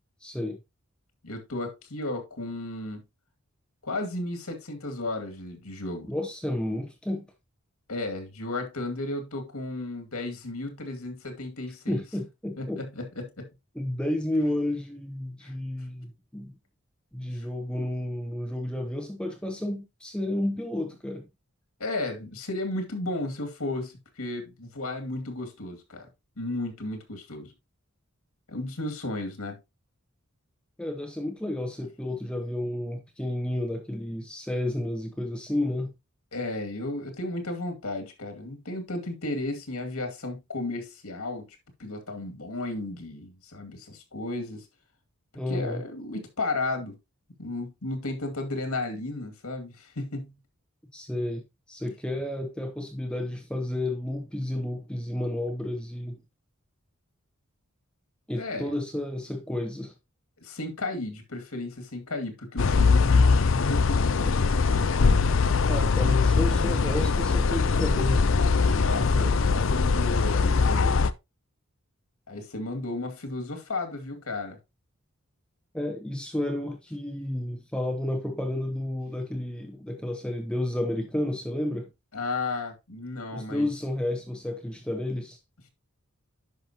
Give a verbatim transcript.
Sei. Eu tô aqui, ó, com quase mil e setecentas horas de, de jogo. Nossa, é muito tempo. É, de War Thunder eu tô com dez mil trezentos e setenta e seis. Dez mil horas de, de, de jogo num, num jogo de avião, você pode quase ser um, ser um piloto, cara. É, seria muito bom se eu fosse, porque voar é muito gostoso, cara. Muito, muito gostoso. É um dos meus sonhos, né? Cara, deve ser muito legal ser piloto de avião pequenininho, daqueles Cessnas e coisa assim, né? É, eu, eu tenho muita vontade, cara. Eu não tenho tanto interesse em aviação comercial, tipo pilotar um Boeing, sabe, essas coisas, porque é Aham. muito parado, não, não tem tanta adrenalina, sabe? Você, você quer ter a possibilidade de fazer loops e loops e manobras e, e toda É, essa, essa coisa. sem cair, de preferência sem cair, porque o piloto tem que proteger, Ah, cara, esse é o sonho real se você acredita. nossa, você, aí você mandou uma filosofada, viu, cara? É, isso era o que falavam na propaganda do, daquele, daquela série Deuses Americanos, você lembra? Ah, não, Os deuses são mas reais se você acredita neles.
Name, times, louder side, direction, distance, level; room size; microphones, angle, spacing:
voice 1, 0.2-0.6 6.1-7.3 11.9-12.8 13.7-16.5 17.1-21.3 30.8-35.9 45.3-45.8 50.9-56.2 58.3-59.9 65.6-68.3 75.7-81.9 83.3-85.4, left 1 dB, 5° left, 0.8 m, -31 dB
voice 2, 1.2-3.0 3.8-6.1 7.9-12.0 12.6-13.5 15.4-15.5 21.8-26.1 26.4-27.5 28.5-29.6 36.3-41.5 41.8-44.7 45.5-46.9 47.4-50.3 58.4-58.7 60.4-65.2 68.7-71.0 72.3-74.6 82.1-83.7, left 2 dB, 80° left, 2.2 m, -34 dB
sound 1, 62.6-71.1, left 4 dB, 60° left, 0.5 m, -22 dB
10.5 x 6.0 x 2.8 m
head